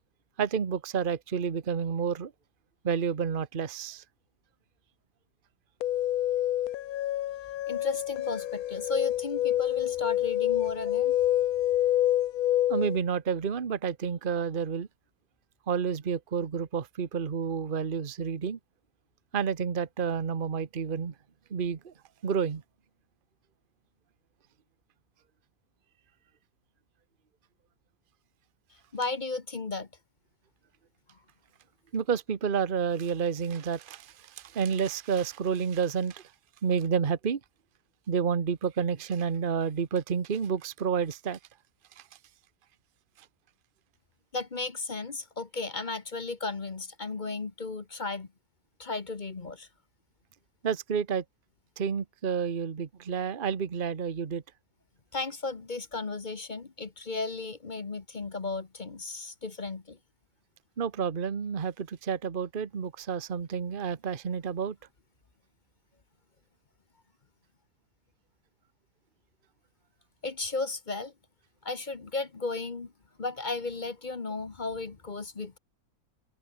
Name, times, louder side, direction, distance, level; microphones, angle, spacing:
voice 1, 0.4-2.3 2.8-4.0 12.7-14.9 15.7-18.6 19.3-21.1 21.5-21.9 22.2-22.6 31.9-36.3 36.6-37.4 38.1-41.4 42.0-42.1 50.6-51.2 51.8-54.4 60.8-64.8, right 6 dB, 40° right, 1.2 m, -30 dB
sound 1, 5.8-13.0, left 13 dB, 75° left, 1.1 m, -27 dB
voice 2, 7.7-11.2 28.9-29.9 44.3-48.3 48.8-49.7 55.1-60.0 70.2-71.1 71.6-72.9 73.2-75.6, left 3 dB, 35° left, 1.3 m, -35 dB
omnidirectional pair, 1.6 m